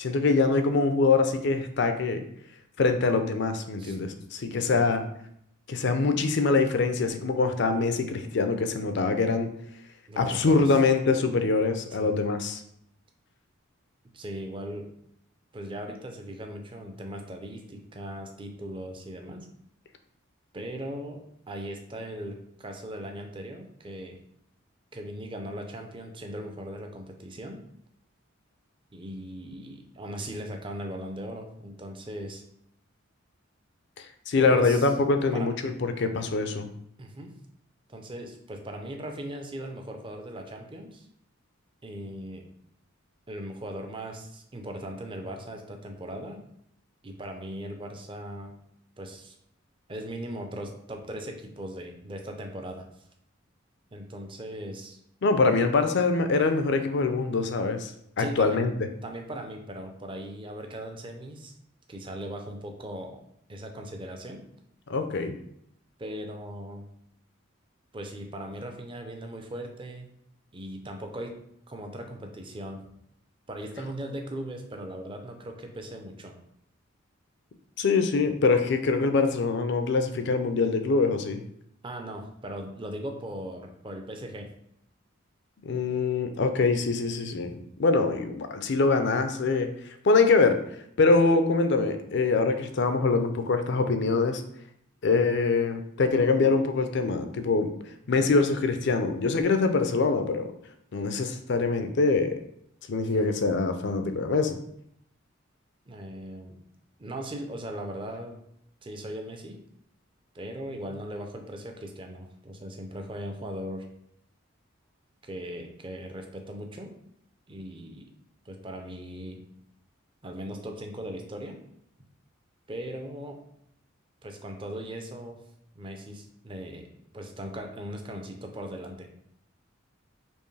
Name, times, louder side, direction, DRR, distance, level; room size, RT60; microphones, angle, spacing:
voice 1, 0.0-2.2 2.8-5.0 5.7-9.5 10.2-12.6 34.0-36.7 55.2-58.7 64.9-65.4 77.8-81.4 85.6-90.6 91.0-94.4 95.0-97.7 98.1-100.5 100.9-102.4 102.9-104.6, left 4 dB, 55° left, 7 dB, 0.5 m, -24 dB
voice 2, 4.6-4.9 10.1-10.6 12.0-12.1 14.1-14.9 15.5-19.5 20.5-24.2 24.9-27.6 28.9-32.4 34.4-34.9 35.3-35.6 37.0-37.3 37.9-41.1 41.8-42.4 43.3-46.4 47.0-48.6 49.0-49.3 49.9-52.8 53.9-55.0 58.2-58.7 59.0-61.5 61.9-63.2 63.5-64.4 66.0-66.9 67.9-70.1 70.5-71.3 71.7-72.8 73.5-76.3 81.8-84.5 98.1-98.3 103.1-103.2 105.9-106.6 107.0-108.4 108.8-109.6 110.3-113.9 115.2-116.9 117.5-118.1 118.5-119.4 120.2-121.6 122.7-123.4 124.2-125.4 125.7-126.9 127.1-129.1, right 1 dB, 25° right, 4 dB, 0.5 m, -38 dB
4.4 x 3.0 x 3.2 m, 0.73 s
head